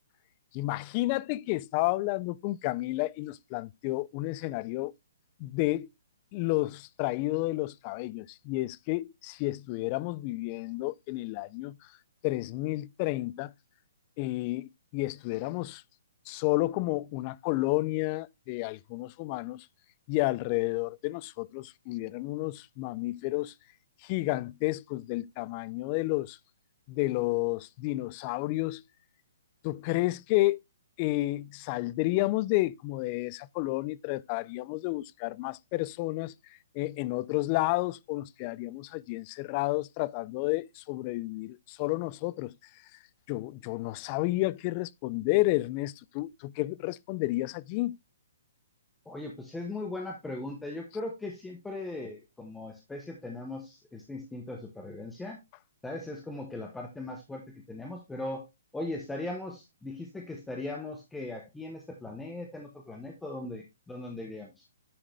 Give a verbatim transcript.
Imagínate que estaba hablando con Camila y nos planteó un escenario de los traídos de los cabellos, y es que si estuviéramos viviendo en el año tres mil treinta eh, y estuviéramos solo como una colonia de algunos humanos y alrededor de nosotros hubieran unos mamíferos gigantescos del tamaño de los, de los dinosaurios. ¿Tú crees que eh, saldríamos de, como de esa colonia y trataríamos de buscar más personas eh, en otros lados, o nos quedaríamos allí encerrados tratando de sobrevivir solo nosotros? Yo, yo no sabía qué responder, Ernesto. ¿Tú, tú qué responderías allí? Oye, pues es muy buena pregunta. Yo creo que siempre como especie tenemos este instinto de supervivencia, ¿sabes? Es como que la parte más fuerte que tenemos, pero oye, estaríamos, dijiste que estaríamos que aquí en este planeta, en otro planeta, ¿dónde, dónde, dónde iríamos?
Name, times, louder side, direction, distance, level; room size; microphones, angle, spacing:
voice 1, 0.5-4.9 5.4-5.9 6.3-12.0 12.2-13.5 14.2-15.8 16.3-19.7 20.1-23.5 24.0-26.4 26.9-28.8 29.6-30.6 31.0-43.0 43.3-48.0, left 19 dB, 25° left, 0.3 m, -31 dB
voice 2, 49.1-55.4 55.8-58.4 58.7-64.6, left 2 dB, 5° left, 0.9 m, -39 dB
10.0 x 3.7 x 3.3 m
hypercardioid pair, 165°, 0 cm